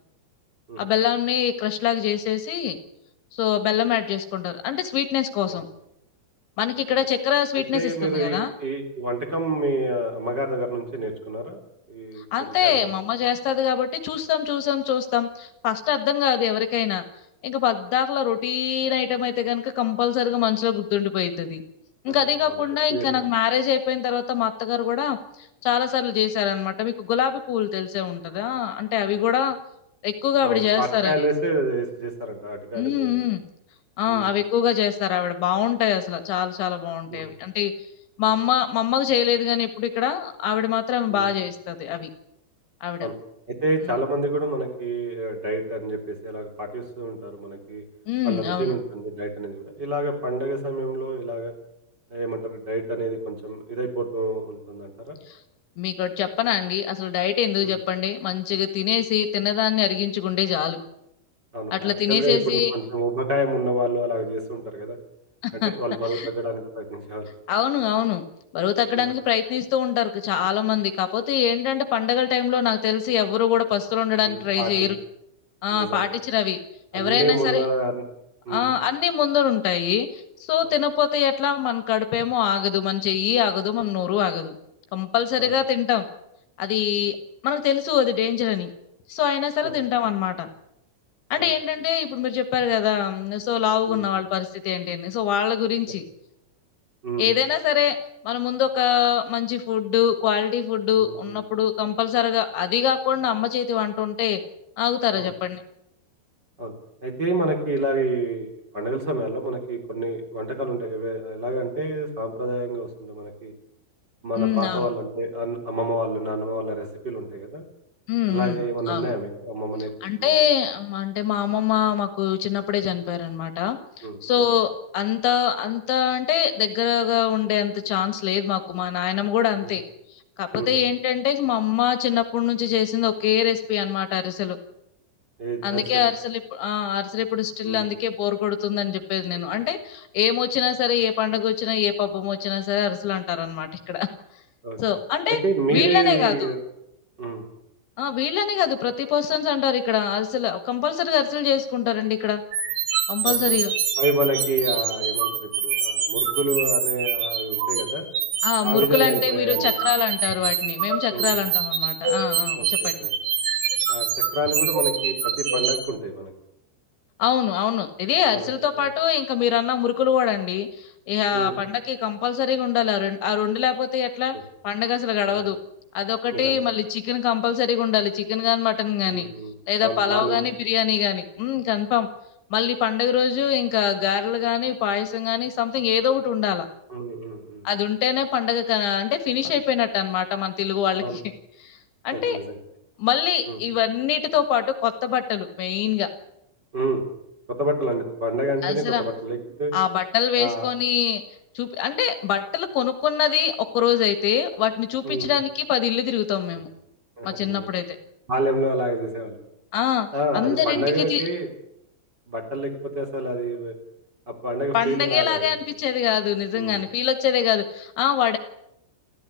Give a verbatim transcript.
ఆ హ్మ్. బెల్లంని క్రష్‌లాగా జేసేసి, సో, బెల్లం యాడ్ చేసుకుంటారు. అంటే స్వీట్‌నెస్ కోసం. మనకిక్కడ చక్కెర అయితే స్వీట్‌నెస్ మీరు ఇస్తుంది ఈ గదా! ఈ వంటకం మీ అమ్మగారి దగ్గర నుంచే నేర్చుకున్నారా? ఈ అంతే. పుచ్చకాయల మా అమ్మ చేస్తది గాబట్టి చూస్తాం, చూసాం, చూస్తాం. ఫస్ట్ అర్థం గాదు ఎవరికైనా. ఇంక పద్దాకల రొటీన్ ఐటెమ్ అయితే గనుక కంపల్సరీగా మనసులో గుర్తుండిపోయిద్దది. ఇంక అదే ఆహా! అంతే గాకుండా ఇంకా నాకు నిజంగా. మ్యారేజ్ అయిపోయిన తర్వాత మా అత్తగారు గూడా చాలా సార్లు జేశారనమాట. మీకు గులాబీ పువ్వులు తెలిసే ఉంటదా? అంటే అవి గూడా ఎక్కువగా ఆవిడ అవును. జేస్తారవి. అరటికాయలేసి ఏసి చేస్తారంట. హ్మ్. అరటికాయలతో హ్మ్. ఆ! హ్మ్. అవి ఎక్కువగా చేస్తారావిడ. బావుంటాయసల. చాలా చాలా బావుంటాయవి. హుహు. అంటే మా అమ్మ మా అమ్మకి చేయలేదు గానీ ఎప్పుడు ఇక్కడ, ఆవిడ మాత్రం బా హ్మ్. జేస్తది అవి. ఆవిడ. అవును. అయితే హ్మ్. చాలామంది గూడా మనకి ఆహ్, డైట్ అని జెప్పేసి అలాగ పాటిస్తూ ఉంటారు. మనకి హ్మ్. వాళ్ళ రొటీన్ అవును. ఉంటుంది డైట్ అనేది గూడా. ఇలాగ పండగ సమయంలో ఇలాగ ఏమంటారు డైట్ అనేది కొంచెం ఇదైపోతూ ఉంటుందంటారా? మీకోటి చెప్పనా అండి? అసలు డైట్ ఎందుకు హ్మ్. జెప్పండి? మంచిగా తినేసి, తిన్నదాన్ని అరిగించుకుంటే జాలు. అవును. అట్లా యాక్చువల్‌గా ఇప్పుడు తినేసేసి కొంచెం ఊబకాయం ఉన్నవాళ్ళు అలాగ జేస్తూ ఉంటారు గదా! అంటే వాళ్ళు బరువు తగ్గడానికి ప్రయత్నించేవాళ్ళు. అవును. అవును. బరువు హ్మ్. తగ్గడానికి ప్రయత్నిస్తూ ఉంటారు క చాలా మంది. కాపోతే ఏంటంటే పండగల టైంలో నాకు తెలిసి ఎవ్వరు గూడా హ్మ్. పస్తులుండడానికి ట్రై జెయ్యరు. పాటించరు. ఆ! నిజంగా. పాటిచ్చరవి. అన్నీ ఎవరైనా సరే ముందర ఆ! హ్మ్. అన్నీ ముందరుంటాయి. సో, తినకపోతే ఎట్లా? మన కడుపేమో ఆగదు. మన చెయ్యి ఆగదు. మన నోరు ఆగదు. కంపల్సరీగా అవును. తింటాం. అది మనకు తెలుసు అది డేంజరని. సో, అయినా సరే హ్మ్. తింటామనమాట. అంటే అవును. ఏంటంటే, ఇప్పుడు మీరు చెప్పారు గదా! హ్మ్. సో, లావుగున్న హ్మ్. వాళ్ళ పరిస్థితి ఏంటి అని. సో, వాళ్ళ గురించి హ్మ్. ఏదైనా సరే మన ముందొక మంచి ఫుడ్డు, క్వాలిటీ ఫుడ్డు హ్మ్. హ్మ్. ఉన్నప్పుడు కంపల్సరీగా అది గాకుండా అమ్మ చేతి వంటుంటే ఆగుతారా అవును. చెప్పండి? అవును. అయితే మనకి ఇలాగ ఈ పండుగల సమయాల్లో మనకి కొన్ని వంటకాలుంటాయి. ఎవ ఎలాగంటే సాంప్రదాయంగా వస్తుంటాయి మనకి. మన హ్మ్. పాత అవును. వాళ్ళంటే అన్ అమ్మమ్మ వాళ్ళు, నాన్నమ్మ వాళ్ళ రెసిపీలుంటాయి గదా! హ్మ్. అలాగే హ్మ్. ఏమన్నా అవును. ఉన్నాయా మీకు అమ్మమ్మ అంటే, నేర్పించినవి? హ్మ్, అంటే మా అమ్మమ్మ మాకు చిన్నప్పుడే చనిపోయారనమాట. హ్మ్. సో, హ్మ్. అంత అంత అంటే దగ్గరగా ఉండేంత ఛాన్స్ లేదు మాకు. మా నాయనమ్మ గూడా అంతే. హ్మ్. కాపోతే హుహు. ఏంటంటే, మా అమ్మ చిన్నప్పటి నుంచి చేసింది ఒకే రెసిపీ అన్నమాట అరిసెలు. ఏది అందుకే అరిసెలు. అరిసెలిప్పుడు ఆ! అరిసెలిప్పుడు స్టిల్ హ్మ్. అందుకే బోర్ కొడుతుందని జెప్పేది నేను. అంటే ఏమొచ్చినా సరే, ఏ పండగొచ్చినా, ఏ పబ్బమొచ్చినా సరే అరిసెలంటారనమాట ఇక్కడ. So, okay. అంటే అయితే మీరే వీళ్ళనే గాదు. హ్మ్. ఆ! వీళ్ళనే గాదు. ప్రతి పర్సన్స్ అంటారిక్కడ. అరిసెలు కంపల్సరీగా అరిసెలు జేసుకుంటారండి ఇక్కడ. ఓకే. కంపల్సరీగా. అవి మనకి ఆహ్, ఏమంటారిప్పుడు ఆహ్, మురుకులు అనే అవి ఉంటాయి గదా! ఆ! ఆ విధంగా మురుకులంటే మీరు అయిపోయాయా మీకు? చక్రాలంటారు వాటిని. మేము హ్మ్. చక్రాలంటామనమాట. ఆ! ఆ! ఓకే. చెప్పండి. ఆ! ఆ చక్రాలు గూడా మనకి ప్రతి పండగకుంటాయి మనకి. అవును. అవును. ఇదే అవును. అరిసెలతో ఆ! పాటు ఇంక మీరన్న మురుకులు గూడా అండి. ఇహ హ్మ్. పండక్కి కంపల్సరీగా ఉండాలి. ఆ రెం ఆ రెండు లేపోతే ఎట్లా? హ్మ్. పండగసలు అవును. గడవదు. అదొకటి నిజంగా. మళ్ళీ చికెన్ కంపల్సరీగా ఉండాలి. చికెన్ గాని, మటన్ గాని. హ్మ్. హ్మ్. లేదా అవును. పలావ్ నాన్ గాని, వెజ్. బిర్యానీ గాని. హ్మ్. కన్ఫర్మ్. మళ్ళీ పండుగ రోజు ఇంకా గారెలు గాని, పాయసం గాని సంథింగ్ ఏదో ఒకటి ఉండాల. హ్మ్. హ్మ్. హ్మ్. అదుంటేనే పండగ క అంటే ఫినిష్ అయిపోయినట్టనమాట మన తెలుగు వాళ్ళకి. అవును. అంటే నిజం. నిజంగా. మళ్ళీ హ్మ్. ఇవన్నిటితో పాటు కొత్త బట్టలు మెయిన్‌గా. హ్మ్. కొత్త బట్టలండి. పండగంటేనే అసల కొత్త బట్టలు. లేకపోతే ఆ బట్టలు ఆహ్, వేసుకొని చూపి అంటే బట్టలు కొనుక్కున్నది ఒక్కరోజైతే, వాటిని హ్మ్. చూపించడానికి పది ఇళ్ళు తిరుగుతాం మేము. మా నిజంగా. చిన్నప్పుడైతే. బాల్యంలో అలాగే చేసేవాళ్ళు. ఆ! ఆ! అది అందరింటికి తి పండగకి బట్టలు లేకపోతే అసలది ఆ పండగ ఫీల్ పండగేలాగే రాదది. అనిపిచ్చేది గాదు. నిజంగానే. హ్మ్. ఫీలొచ్చేదే గాదు. ఆ! వాడు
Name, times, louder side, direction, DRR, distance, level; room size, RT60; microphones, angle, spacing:
voice 1, 0.8-2.8 3.3-5.7 6.6-8.5 12.3-17.1 17.4-21.6 22.1-29.6 30.0-31.3 32.8-33.4 34.0-37.7 38.2-42.1 42.8-43.1 48.1-48.7 55.3-55.4 55.8-60.8 61.7-62.7 65.4-65.7 66.0-66.3 67.5-68.3 68.5-75.0 75.6-76.6 76.9-77.6 78.5-84.6 84.9-86.1 86.6-87.2 87.4-88.7 89.1-90.5 91.3-96.0 97.2-98.0 98.2-104.4 104.8-105.6 114.4-114.9 118.1-119.1 120.0-129.8 130.1-134.6 135.6-144.1 144.8-145.4 145.7-146.5 148.0-152.4 153.1-153.7 158.4-163.1 167.2-174.4 174.6-175.6 176.0-179.3 179.7-182.1 182.5-186.7 187.7-191.2 191.6-191.8 192.1-192.4 193.0-196.1 198.6-199.1 199.7-201.2 201.6-206.7 207.3-208.0 209.7-210.1 210.3-211.2 214.7-218.4, left 10 dB, 70° left, 9 dB, 3.7 m, -24 dB
voice 2, 7.7-11.6 11.9-12.3 12.6-12.9 22.1-22.2 22.4-22.6 22.9-23.2 30.4-33.3 34.1-34.3 37.1-37.3 41.1-41.3 43.0-43.1 43.6-47.8 48.2-51.5 52.1-55.2 57.6-57.7 61.5-65.0 65.5-67.3 68.9-69.1 74.2-74.9 75.7-76.1 76.9-78.0 78.4-78.7 80.6-80.7 85.4-85.5 91.4-91.5 93.9-94.1 97.0-97.3 101.0-101.4 105.1-105.3 106.6-106.7 107.0-113.5 114.2-117.6 118.3-119.9 120.2-120.5 124.0-124.4 129.6-129.7 130.5-130.8 135.4-136.1 137.6-137.9 144.6-144.8 145.4-146.6 147.2-147.4 153.2-153.5 154.0-158.1 158.6-159.7 161.1-161.3 162.5-163.1 163.9-164.1 164.3-166.3 168.3-168.9 171.3-171.6 175.3-175.4 176.3-176.6 179.0-179.5 179.8-180.4 186.9-187.7 191.0-191.2 192.1-192.6 193.5-193.6 196.7-197.0 197.5-199.7 200.4-200.7 205.0-205.3 207.2-207.7 208.3-209.4 210.1-211.5 212.3-213.7 214.3-215.6 216.6-216.8, right 1 dB, 25° right, 3 dB, 3.3 m, -28 dB
Lo-fi sparkle, 152.5-165.8, right 8 dB, 65° right, 5.2 m, -25 dB
29.0 x 15.0 x 9.8 m, 0.82 s
omnidirectional pair, 5.9 m